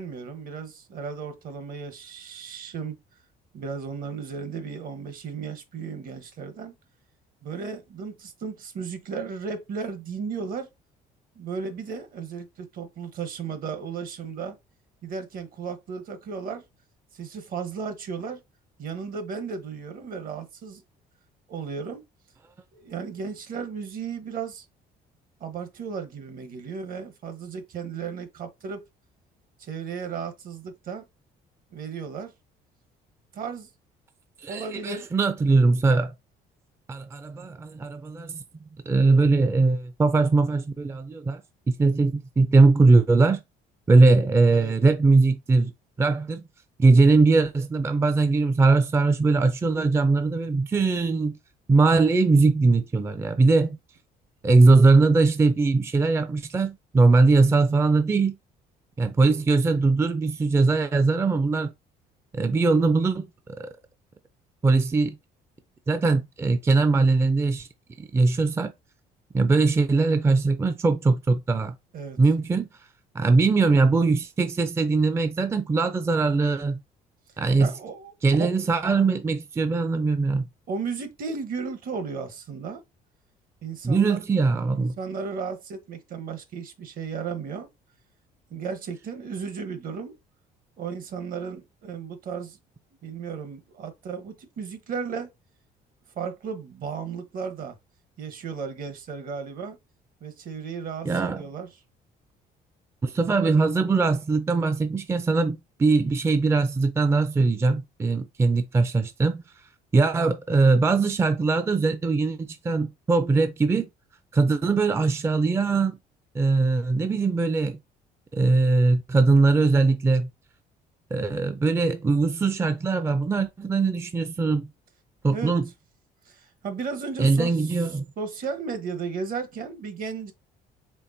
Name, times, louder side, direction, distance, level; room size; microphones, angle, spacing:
voice 1, 0.0-3.0 3.5-6.7 7.4-10.7 11.4-14.6 15.0-16.6 17.1-18.4 18.8-20.8 21.5-22.0 22.7-24.6 25.4-28.8 29.6-31.0 31.7-32.3 33.3-33.7 34.5-35.1 44.5-44.7 71.9-72.2 77.6-78.5 80.7-82.8 83.6-84.2 84.7-87.7 88.5-90.2 90.8-92.6 93.0-95.3 96.1-97.8 98.2-99.8 100.2-101.7 125.3-125.5 126.3-130.3, right 5 dB, 55° right, 1.0 m, -34 dB
voice 2, 34.4-36.1 36.9-38.4 38.9-41.4 41.7-43.4 43.9-45.7 46.0-46.4 46.8-51.4 51.7-53.8 54.4-58.4 59.0-61.7 62.3-63.3 63.6-63.7 64.6-65.2 65.9-67.7 68.0-68.7 69.3-71.7 72.2-72.7 73.1-76.8 77.4-77.7 78.2-80.4 83.8-84.9 101.1-101.4 103.0-109.4 109.9-113.9 114.3-116.0 116.3-117.8 118.3-120.3 121.1-124.7 125.2-125.7 127.2-128.0, right 3 dB, 15° right, 0.4 m, -21 dB
4.4 x 3.3 x 2.5 m
cardioid pair, 110°, 17 cm